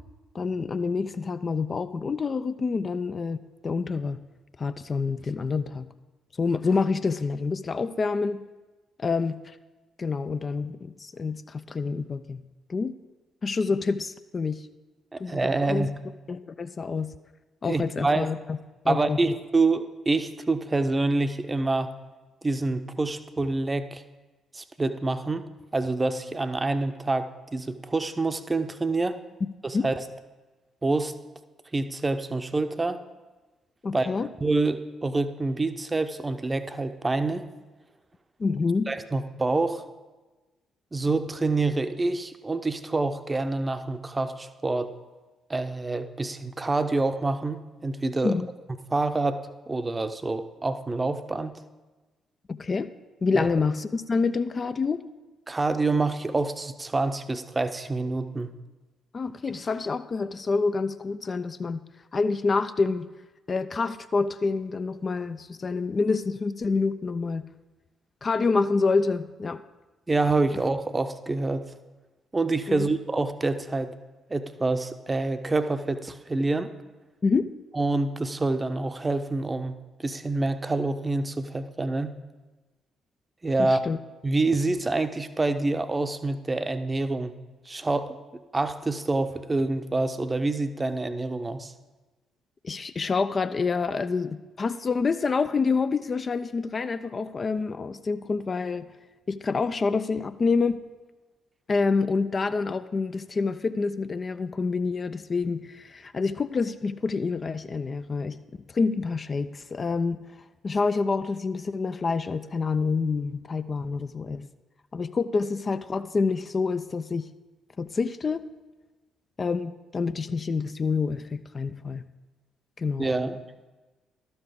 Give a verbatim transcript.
Dann an dem nächsten Tag mal so Bauch und unterer Rücken und dann äh, der untere Part so an dem anderen Tag. So, so mache ich das immer. So ein bisschen aufwärmen, ähm, genau, und dann ins, ins Krafttraining übergehen. Du? Hast du so Tipps für mich? Du äh, siehst besser aus, auch als Erfahrung. Aber ich tue, ich tue persönlich immer diesen Push-Pull-Leg-Split machen. Also, dass ich an einem Tag diese Push-Muskeln trainiere. Das mhm. heißt Brust, Trizeps und Schulter. Okay. Bei Pull, Rücken, Bizeps und Leg halt Beine. Mhm. Vielleicht noch Bauch. So trainiere ich und ich tue auch gerne nach dem Kraftsport ein äh, bisschen Cardio auch machen. Entweder mhm. auf dem Fahrrad oder so auf dem Laufband. Okay. Wie lange machst du das dann mit dem Cardio? Cardio mache ich oft so zwanzig bis dreißig Minuten. Ah, okay, das habe ich auch gehört. Das soll wohl ganz gut sein, dass man eigentlich nach dem äh, Kraftsporttraining dann nochmal so seine mindestens fünfzehn Minuten nochmal Cardio machen sollte. Ja, Ja, habe ich auch oft gehört. Und ich versuche auch derzeit etwas äh, Körperfett zu verlieren. Mhm. Und das soll dann auch helfen, um ein bisschen mehr Kalorien zu verbrennen. Das Ja, stimmt. wie sieht es eigentlich bei dir aus mit der Ernährung? Schau, achtest du auf irgendwas oder wie sieht deine Ernährung aus? Ich, ich schaue gerade eher, also passt so ein bisschen auch in die Hobbys wahrscheinlich mit rein, einfach auch ähm, aus dem Grund, weil ich gerade auch schaue, dass ich abnehme ähm, und da dann auch das Thema Fitness mit Ernährung kombiniere. Deswegen, also ich gucke, dass ich mich proteinreich ernähre. Ich trinke ein paar Shakes. Ähm, dann schaue ich aber auch, dass ich ein bisschen mehr Fleisch als, keine Ahnung, irgendwie Teigwaren oder so esse. Aber ich gucke, dass es halt trotzdem nicht so ist, dass ich verzichte, ähm, damit ich nicht in das Jojo-Effekt reinfalle. Genau. Ja,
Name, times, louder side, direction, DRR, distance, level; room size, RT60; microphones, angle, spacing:
voice 1, 0.3-4.2 4.6-5.9 6.4-8.4 9.0-9.4 10.0-12.4 12.7-13.0 13.4-14.7 15.2-15.4 15.7-15.9 16.3-17.1 17.6-18.6 18.9-19.2 29.7-29.8 33.8-34.3 38.4-38.9 48.2-48.5 52.5-52.9 53.2-55.0 59.1-61.8 62.1-63.1 63.5-67.5 68.2-69.6 72.7-72.9 77.2-77.5 83.6-84.0 92.6-98.9 99.3-100.8 101.7-108.4 108.7-110.2 110.6-114.5 114.9-117.3 117.8-118.4 119.4-122.1 122.8-123.1, left 4 dB, 35° left, 11 dB, 0.4 m, -27 dB
voice 2, 15.1-15.9 17.7-18.3 18.9-21.9 22.4-24.0 24.5-25.4 25.7-29.2 29.6-30.0 30.8-31.1 31.7-33.0 33.9-34.1 34.4-37.5 38.9-39.8 40.9-44.9 45.5-48.4 48.9-51.5 53.3-53.5 55.5-58.5 70.1-71.7 72.3-73.9 74.3-76.7 77.7-79.7 80.0-82.1 83.4-83.8 84.2-87.3 87.7-88.2 88.5-91.7 123.0-123.4, right 3 dB, 25° right, 10 dB, 0.7 m, -27 dB
12.0 x 7.0 x 5.1 m, 1.2 s
figure-of-eight pair, 40°, 0 cm